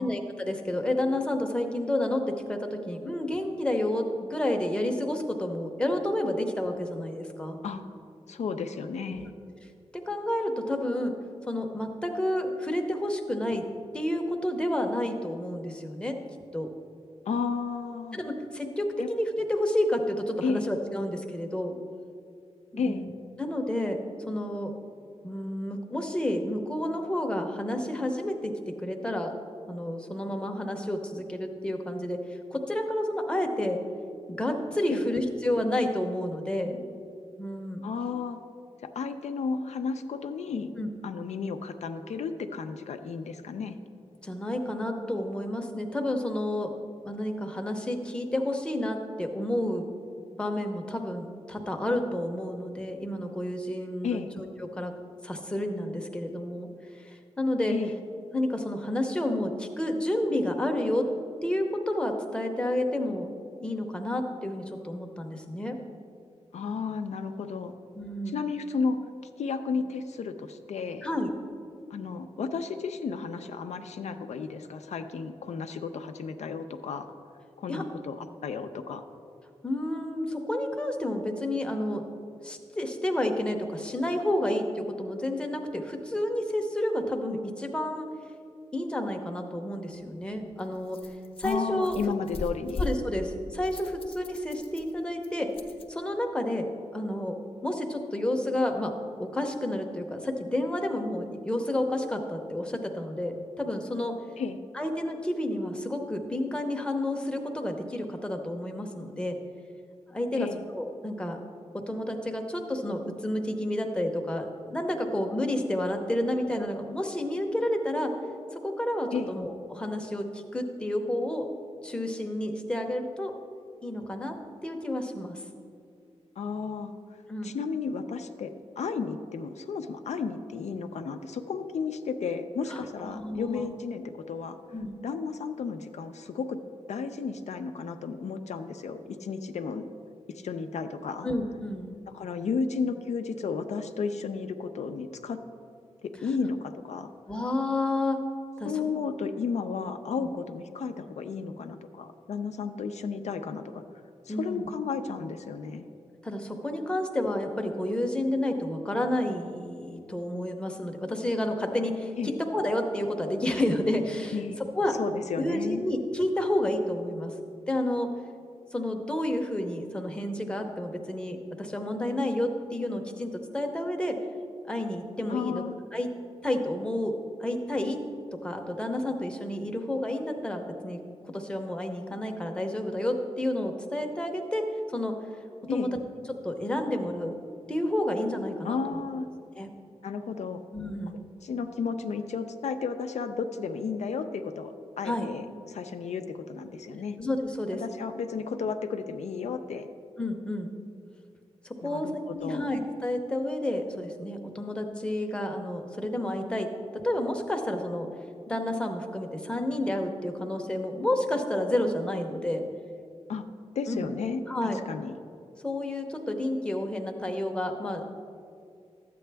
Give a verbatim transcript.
変な言い方ですけど、「え、旦那さんと最近どうなの？」って聞かれた時に、「うん、元気だよ」ぐらいでやり過ごすことも、やろうと思えばできたわけじゃないですか。あ、そうですよね。って考えると多分、その全く触れて欲しくないっていうことではないと思うんですよね、きっと。ああ。ただ、ま、積極的やに触れて欲しいかっていうとちょっとええ。話は違うんですけれど。うええ。ん、なので、その、うーん、もし向こうの方が話し始めてきてくれたら、あの、そのまま話を続けるっていう感じで、こちらからそのあえて、がっつり振る必要はないと思うので、うん。ああ、じゃ、相手の話すことに、うん。あの、耳を傾けるって感じがいいんですかね？じゃないかなと思いますね。多分その、ま、何か話聞いて欲しいなって思う場面も多分多々あると思うので、今のご友人のええ。状況から察するになんですけれども。なのえで、え。何かその話をもう聞く準備があるよっていうことは伝えてあげてもいいのかなっていう風にちょっと思ったんですね。ああ、なるほど。うん。ちなみに、ふその、聞き役に徹するとして、はい。あの、私自身の話はあまりしない方がいいですか？最近こんな仕事始めたよとか、こんないやことあったよとか。うーん、そこに関しても別にあの、してしてはいけないとか、しない方がいいっていうことも全然なくて、普通に接するが多分一番いいんじゃないかなと思うんですよね。あの、最初ああ、今まで通りそうでに。すそうです。最初普通に接していただいて、その中で、あの、もしちょっと様子が、ま、おかしくなるというか、さっき電話でももう様子がおかしかったっておっしゃってたので、多分そのええ。相手の機微にはすごく敏感に反応することができる方だと思いますので、相手がそええ。の、なんか、お友達がちょっとそのうつむき気味だったりとか、なんだかこう無理して笑ってるなみたいなのが、もし見受けられたら、そこからはちょっとええ。もうお話を聞くっていう方を中心にしてあげるといいのかなっていう気はします。ああ、うん。ちなみに私って会いに行っても、そもそも会いに行っていいのかなって、そこも気にしてて、もしかしたあら余命いちねんってことは、あ、うん。旦那さんとの時間をすごく大事にしたいのかなとも思っちゃうんですよ。いちにちでも一緒にいたいとか。うんうん。だから友人の休日を私と一緒にいることに使っていいのかとか。わあ、たそそう思うと今は会うことも控えた方がいいのかなとか、旦那さんと一緒にいたいかなとか、それもうん。考えちゃうんですよね。ただそこに関してはやっぱりご友人でないとわからないと思いますので、私があの勝手にきっとええ。こうだよっていうことはできないので、そこええ、はそうですよ友人ね。に聞いた方がいいと思います。で、あの、そのどういう風にその返事があっても別に私は問題ないよっていうのをきちんと伝えた上で、会いに行ってもいいのとか、ああ。会いたいと思う会いたいとか、あと旦那さんと一緒にいる方がいいんだったら、別に今年はもう会いに行かないから大丈夫だよっていうのを伝えてあげて、そのお友達ええ。にちょっと選んでもらうっていう方がいいんじゃないかなと思いまあすね。あ、なるほど。こうん。っちの気持ちも一応伝えて、私はどっちでもいいんだよっていうことを、あえはい。て最初に言うってことなんですよね。そうですそうです。私は別に断ってくれてもいいよって。うんうん。そこを先なるほにはい、ど。伝えた上で、そうですね、お友達があの、それでも会いたい、例えばもしかしたらその旦那さんも含めてさんにんで会うっていう可能性も、もしかしたらゼロじゃないので。あ、でうん、すよね、はい。確かに。そういうちょっと臨機応変な対応が、まあ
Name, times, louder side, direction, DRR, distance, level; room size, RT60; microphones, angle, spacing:
voice 1, 0.0-7.6 9.1-9.3 9.9-11.1 11.5-13.6 13.9-16.2 16.5-16.7 18.1-21.8 22.7-23.1 23.4-24.0 24.3-24.7 25.2-29.3 29.7-32.2 32.5-33.8 34.3-36.8 37.4-37.8 40.8-40.9 44.2-46.7 47.0-49.9 50.4-54.9 55.2-56.7 57.0-57.7 58.3-61.1 61.4-63.3 63.6-65.8 67.9-68.3 71.0-71.3 77.7-77.8 79.6-82.0 82.4-88.1 88.7-91.0 91.4-92.0 92.8-95.5 95.9-96.7 96.9-97.4 97.6-98.9 99.2-104.2 104.7-109.4 110.1-110.5 110.7-111.4 111.9-118.1 118.6-121.5 121.8-123.3 123.8-124.4 124.6-125.4 127.3-127.5 132.7-133.7 134.7-135.0 141.2-141.9 147.3-148.2 148.6-148.7 150.2-150.3 154.3-154.7 156.2-164.4 164.7-165.0 165.4-167.3 167.7-168.1 168.7-174.2 174.7-175.6 175.9-176.1 176.4-177.1 177.4-178.0 178.3-181.0 181.3-184.7 184.9-185.1 185.7-186.0 186.4-187.4 187.7-189.0 189.6-189.7 190.7-191.2 195.0-195.3 197.2-197.8 200.2-200.7 201.6-208.1 208.5-212.6 213.9-214.0 214.5-214.8 215.6-218.0, left 1 dB, 10° left, 3 dB, 0.7 m, -30 dB
voice 2, 8.3-9.3 17.3-18.2 19.0-19.1 20.4-20.6 22.8-23.1 34.9-35.1 37.8-38.4 38.8-40.7 41.0-43.8 54.0-54.3 57.7-57.9 66.5-67.7 68.3-69.0 69.4-71.1 71.9-77.1 77.6-79.0 91.4-92.8 104.4-104.6 110.4-110.6 119.1-119.3 126.4-126.9 127.4-134.6 135.0-136.6 136.9-139.9 140.3-141.3 142.1-145.4 146.0-147.1 148.6-153.8 154.3-155.9 162.2-162.4 164.3-164.6 165.0-165.8 175.3-175.8 185.7-185.9 188.6-189.3 190.0-190.6 191.4-197.2 197.8-199.9 201.8-202.7 213.3-213.5 213.8-215.1, left 5 dB, 90° left, 7 dB, 0.5 m, -33 dB
Rattle, 89.9-95.9, left 2 dB, 50° left, 0.8 m, -40 dB
12.5 x 8.4 x 3.4 m, 2.4 s
wide cardioid pair, 170°, 11 cm